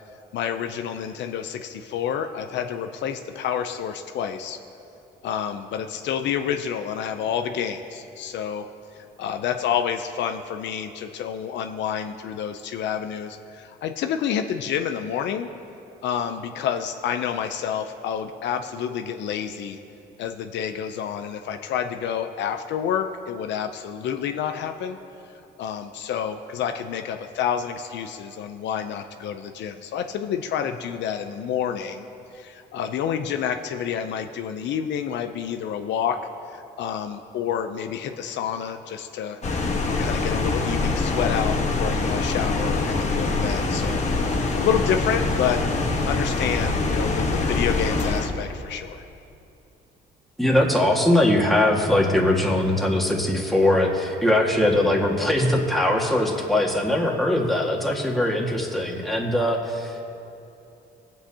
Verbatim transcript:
my original Nintendo sixty-four. I've had to replace the power source twice, um, but it's still the original, and I have all the games. So uh, that's always fun for me to, to unwind through those two avenues. I typically hit the gym in the morning um, because I know myself, I'll absolutely get lazy as the day goes on. And if I tried to go after work, it would absolutely not happen. Um, so, because I could make up a thousand excuses on why not to go to the gym. So I typically try to do that in the morning. Uh, the only gym activity I might do in the evening might be either a walk um, or maybe hit the sauna just to kind of get a little evening sweat out before I go to shower and go to bed. So a little different, but understand, you know, the video games aspect for sure. Yeah, that's awesome that you have like the original Nintendo sixty-four. You actually had to like replace the power source twice. I never heard of that. That's actually very interesting. And uh,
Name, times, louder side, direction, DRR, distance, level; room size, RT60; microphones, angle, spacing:
voice 1, 0.3-4.6 5.2-15.5 16.0-19.8 20.2-25.0 25.6-32.1 32.3-39.4 39.9-44.0 44.3-45.6 46.1-49.0, left 8 dB, 75° left, 7 dB, 0.6 m, -29 dB
sound 1, 39.4-48.3, left 3 dB, 40° left, 1.3 m, -24 dB
voice 2, 50.4-60.0, left 1 dB, ahead, -2 dB, 1.8 m, -21 dB
20.5 x 7.5 x 2.9 m, 2.7 s
cardioid pair, 80°, 19 cm